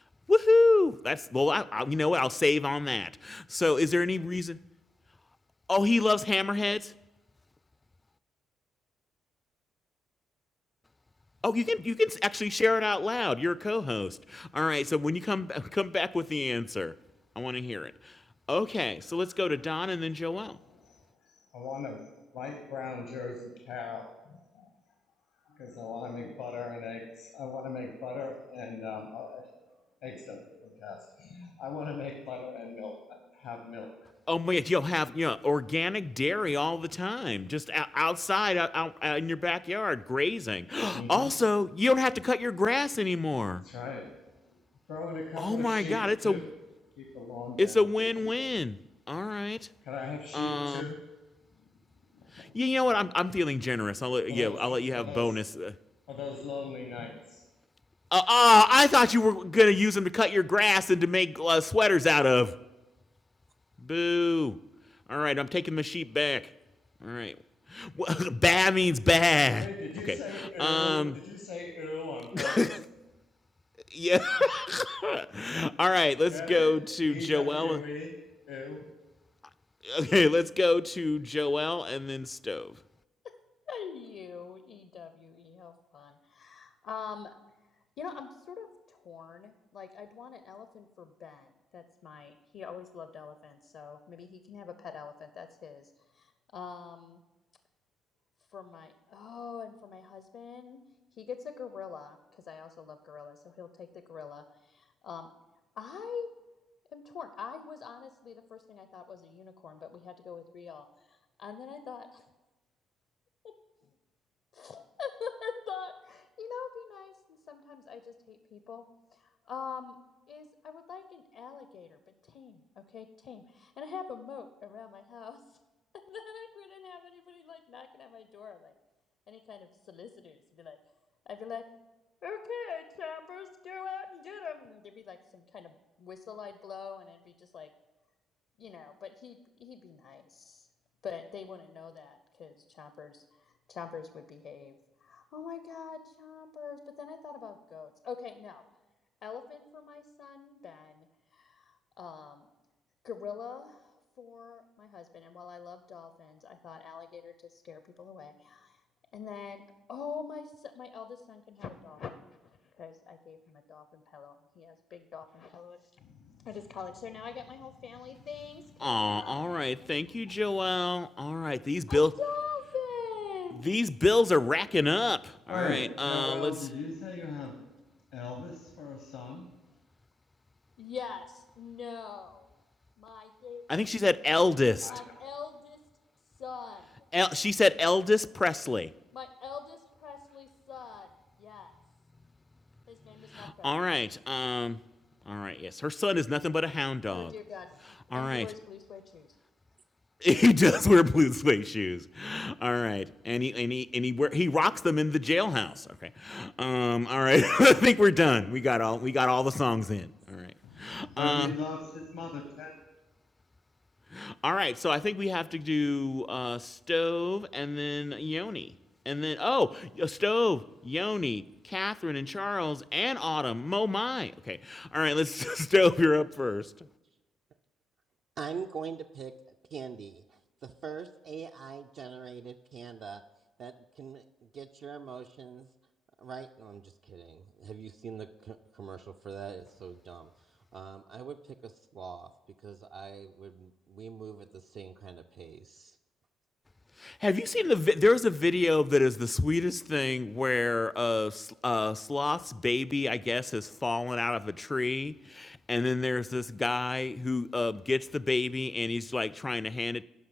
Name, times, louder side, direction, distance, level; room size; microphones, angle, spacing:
voice 1, 0.3-4.5 5.7-6.8 11.4-16.9 17.4-18.1 18.5-20.5 34.3-43.6 45.4-46.4 47.6-48.8 49.1-49.6 50.3-50.9 52.3-55.7 58.1-62.5 63.8-64.6 65.1-66.5 67.0-67.4 67.7-69.7 70.1-71.1 72.3-72.8 73.9-77.8 79.8-82.7 168.8-172.1 173.6-175.2 175.5-176.5 183.7-184.9 187.1-188.9 193.3-194.8 195.3-197.3 198.1-198.5 200.2-210.5 210.8-211.5 214.1-218.7 219.1-226.7 247.0-260.0, left 3 dB, 25° left, 0.3 m, -27 dB
voice 2, 19.0-19.7 20.4-22.0 22.3-24.7 25.5-29.5 30.0-33.9 40.9-41.3 43.6-44.1 44.5-44.6 44.9-46.5 47.0-47.9 49.1-49.2 49.8-51.0 52.1-52.5 54.3-55.4 56.1-57.4 69.6-71.0 71.2-72.7 76.3-76.7 77.0-78.1 78.5-78.8 166.0-166.5 169.0-169.4 169.7-169.8 175.5-177.6 178.1-179.4 184.8-185.0 210.6-212.8, left 4 dB, 80° left, 1.1 m, -39 dB
voice 3, 83.7-87.3 88.0-97.2 98.5-100.8 101.2-105.3 105.8-106.3 106.9-112.2 113.4-113.5 114.5-118.8 119.1-120.0 120.3-125.6 126.1-128.7 129.3-130.8 131.3-131.6 132.2-137.7 138.6-140.7 141.0-148.6 149.2-152.5 153.0-158.8 159.1-159.6 159.9-162.1 162.8-165.9 166.4-170.2 171.9-173.7 180.8-182.5 183.0-183.6 184.9-185.8 186.4-187.0 189.1-191.1 191.4-191.7 192.9-193.9 197.1-199.4, left 6 dB, 65° left, 0.6 m, -44 dB
voice 4, 228.4-229.3 229.7-233.2 233.6-235.7 236.2-242.3 242.6-246.0, right 6 dB, 60° right, 0.4 m, -44 dB
11.5 x 5.4 x 5.2 m
supercardioid pair, 65°, 0 cm